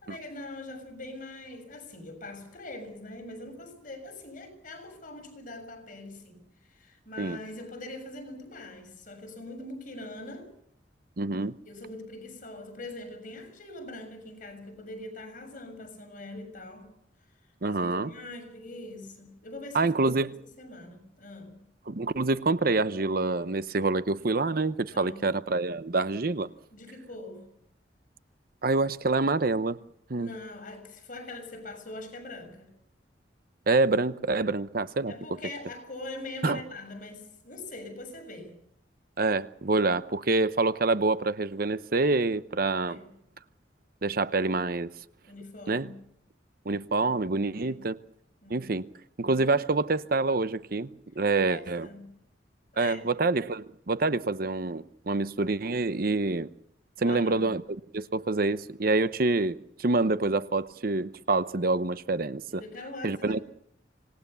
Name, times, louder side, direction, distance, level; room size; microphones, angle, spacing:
voice 1, 0.0-10.5 11.7-16.9 17.6-19.9 20.6-21.6 24.9-25.4 26.7-27.5 30.2-32.7 35.1-38.5 42.8-43.1 45.3-46.0 47.6-47.8 48.4-48.7 51.5-52.1 52.7-53.0 57.0-57.5 62.5-63.4, left 2 dB, 45° left, 6.9 m, -42 dB
voice 2, 11.2-11.6 17.6-18.1 19.7-20.4 21.9-26.5 28.6-29.8 30.1-30.3 33.7-35.1 36.4-36.6 39.2-43.0 44.0-44.9 45.7-45.9 46.6-48.0 48.5-48.9 49.2-51.9 52.8-56.5 57.0-57.6 57.9-62.6 63.0-63.4, right 3 dB, 55° right, 0.8 m, -26 dB
26.0 x 19.5 x 6.9 m
head